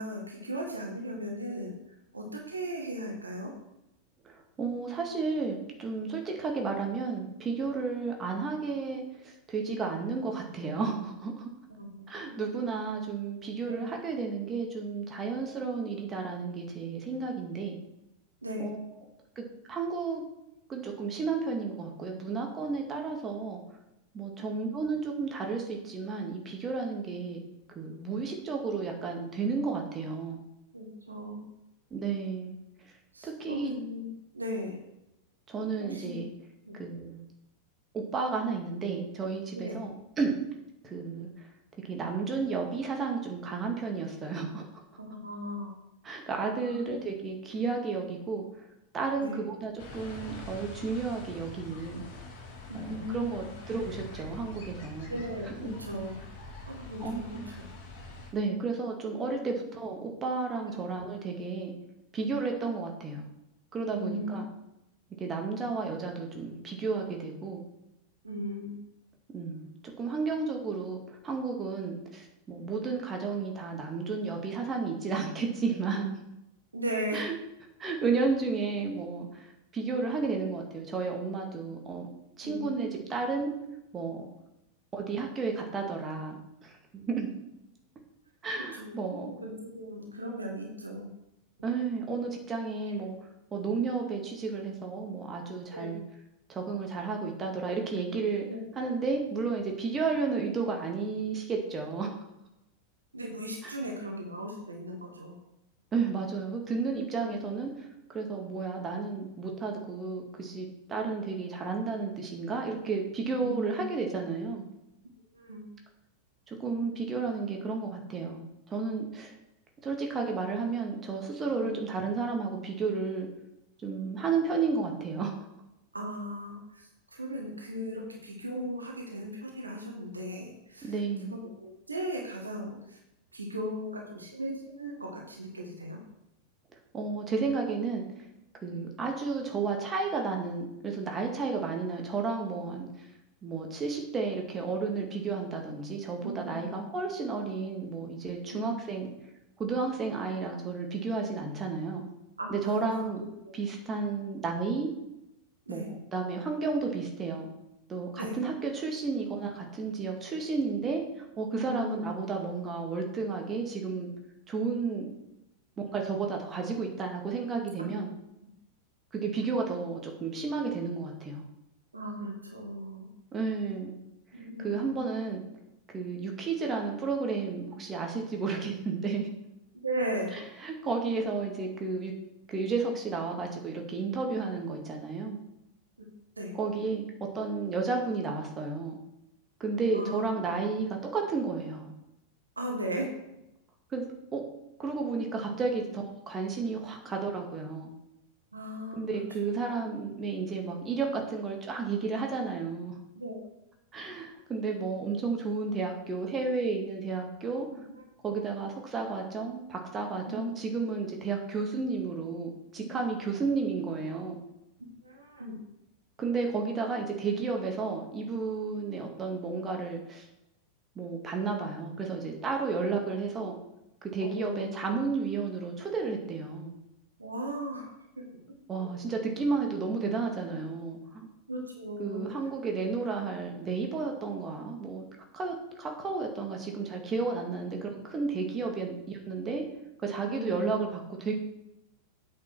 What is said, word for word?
아 비교하지 않으려면은 어떻게 해야 할까요? 어 사실 좀 솔직하게 말하면 비교를 안 하게 되지가 않는 것 같아요. 누구나 좀 비교를 하게 되는 게 좀 '자연스러운 일이다.'라는 게 제 생각인데 어 네. 그 한국은 쪼끔 심한 편인 것 같고요. 문화권에 따라서 뭐 정도는 쪼금 다를 수 있지만 이 비교라는 게 그 무의식적으로 약간 되는 것 같아요. 그렇죠. 네. 특히 저는 네. 저는 이제 혹시 그 오빠가 하나 있는데 저희 네. 집에서 그 되게 남존 여비 사상이 좀 강한 편이었어요. 아. 그러니까 아 아들을 되게 귀하게 여기고 딸은 네. 그보다 쪼끔 덜 중요하게 여기는 어 그런 거 음. 들어보셨죠, 한국에서. 어 그렇죠. 한국에서 어 그렇죠. 네. 그래서 좀 어릴 때부터 오빠랑 네. 저랑을 되게 비교를 했던 것 같아요. 그러다 보니까 음. 이게 남자와 여자도 좀 비교하게 되고 음. 음 쪼끔 환경적으로 한국은 뭐 모든 가정이 다 남존 여비 사상이 있진 않겠지만 네. 은연중에 뭐 비교를 하게 되는 것 같아요. 저희 엄마도 어 "친구네 집 음. 딸은 뭐 어디 학교에 갔다더라." 그렇죠. 뭐 한국은 쪼끔 그런 면이 있죠. 예. "어느 직장에 뭐 뭐 농협에 취직을 해서 뭐 아주 잘 네. 적응을 잘하고 있다더라." 이렇게 얘기를 네. 하는데 물론 이제 비교하려는 의도가 아니시겠죠. 근데 무의식 중에 그런 게 나올 수도 있는 거죠. 예 맞아요. 그 듣는 입장에서는 그래서 '뭐야 나는 못하고 그 집 딸은 되게 잘한다는 뜻인가?' 이렇게 비교를 하게 음. 되잖아요. 음. 조금 비교라는 게 그런 것 같아요. 저는 솔직하게 말을 하면 저 스스로를 좀 다른 사람하고 비교를 좀 하는 편인 것 같아요. 아 그러면 그렇게 비교하게 되는 편이라 하셨는데 네. 그럼 언제 가장 비교가 좀 심해지는 것 같이 느껴지세요? 어 제 생각에는 그 아주 저와 차이가 나는 그래서 나이 차이가 많이 나요. 저랑 뭐 한 뭐 칠십 대 이렇게 어른을 비교한다든지 저보다 나이가 음. 훨씬 어린 뭐 이제 중학생, 고등학생 아이랑 저를 비교하진 않잖아요. 근데 아 저랑 그렇죠. 비슷한 나이 뭐 네. 그다음에 환경도 비슷해요. 또 같은 네. 학교 출신이거나 같은 지역 출신인데 어 그 사람은 음. 나보다 뭔가 월등하게 지금 좋은 뭔가를 저보다 더 가지고 있다라고 생각이 아. 되면 그게 비교가 더 쪼끔 심하게 되는 것 같아요. 아 그렇죠. 예. 그 한 음. 번은 그 유퀴즈라는 프로그램 혹시 아실지 모르겠는데 네. 거기에서 이제 그 유 그 유재석 씨 나와 가지고 이렇게 인터뷰하는 거 있잖아요. 음 네. 거기에 어떤 여자분이 나왔어요. 근데 아. 저랑 나이가 똑같은 거예요. 아 네. 그래서 어 그러고 보니까 갑자기 더 관심이 확 가더라고요. 아 근데 그 그렇죠. 사람의 인제 막 이력 같은 걸 쫙 얘기를 하잖아요. 네. 근데 뭐 엄청 좋은 대학교, 해외에 있는 대학교, 거기다가 석사 과정, 박사 과정, 지금은 이제 대학 교수님으로 직함이 교수님인 거예요. 음. 근데 거기다가 이제 대기업에서 이분의 어떤 뭔가를 뭐 봤나 봐요. 그래서 이제 따로 연락을 해서 그 대기업의 어. 자문위원으로 초대를 했대요. 와. 와 진짜 듣기만 해도 너무 대단하잖아요. 그 그렇죠. 한국에 내노라 할 네이버였던가 뭐 카카오 카카오였던가 지금 잘 기억은 안 나는데 그런 큰 대기업이었 이었는데 그 자기도 네. 연락을 받고 되게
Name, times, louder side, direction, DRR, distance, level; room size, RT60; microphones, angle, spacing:
voice 1, 0.0-1.7 2.1-3.5 11.8-12.7 13.6-13.8 15.4-15.6 18.4-18.7 24.4-24.6 30.7-31.4 33.1-34.8 35.8-36.3 36.6-36.8 39.5-39.8 45.0-45.7 46.6-47.0 49.2-49.4 52.7-53.5 55.1-56.2 56.6-57.6 59.3-59.4 60.6-60.8 63.9-64.4 68.2-68.7 76.7-77.3 82.4-82.7 88.7-91.1 95.7-95.9 98.4-98.6 103.1-105.4 107.2-107.3 113.4-114.2 115.3-115.6 121.6-121.7 125.9-131.0 131.3-133.0 133.3-136.0 138.7-138.9 146.2-146.8 148.5-148.7 152.4-153.1 153.4-153.5 155.7-155.9 158.1-158.4 161.6-162.0 167.8-167.9 171.9-173.1 174.3-175.1 179.8-180.4 186.0-186.1 186.4-186.5 189.9-190.2 192.6-193.1 198.5-199.0 199.4-199.5 200.7-200.8 203.1-203.5 207.9-208.0 210.3-210.5 212.8-212.9 213.2-213.3 215.0-215.6 224.2-224.7 227.2-227.9 228.2-228.4 228.8-229.1 231.5-232.3 240.3-240.6, equal, 80° right, 1 dB, 1.6 m, -37 dB
voice 2, 4.2-11.5 12.1-17.7 18.6-19.0 19.4-20.2 20.7-23.6 24.1-27.5 27.8-30.4 31.9-32.6 32.8-32.9 33.2-33.7 35.5-36.3 36.7-37.2 37.9-40.3 40.8-41.3 41.9-44.7 46.0-48.7 48.9-52.0 52.7-55.1 55.6-55.8 57.0-57.6 58.3-61.7 62.1-63.2 63.7-64.5 65.2-67.6 69.3-69.7 70.0-76.1 77.1-77.3 77.8-82.1 82.4-83.5 83.9-84.3 84.9-87.3 88.4-89.3 91.6-96.0 96.5-98.4 98.8-102.1 103.6-103.7 105.9-107.7 108.1-114.7 116.5-119.3 119.8-123.3 123.8-125.3 130.8-131.4 136.9-138.2 138.6-143.1 143.4-149.1 149.6-152.0 152.5-153.2 153.5-154.9 155.7-157.5 157.9-164.1 164.5-165.1 165.9-168.1 169.1-171.4 173.3-174.0 174.6-175.4 175.9-179.3 180.6-182.1 182.5-185.4 186.5-187.0 187.3-189.0 189.6-191.9 193.9-194.4 194.8-197.9 198.9-202.9 203.9-207.7 208.2-214.4 216.2-220.3 221.0-223.6 224.0-226.7 228.7-231.3 232.0-235.1 235.3-239.7 240.0-241.3, right 4 dB, 20° right, 2 dB, 2.1 m, -32 dB
sound 1, 49.8-58.3, left 3 dB, 50° left, 2.9 m, -45 dB
8.4 x 5.7 x 6.1 m, 0.88 s
figure-of-eight pair, 90°, 0 cm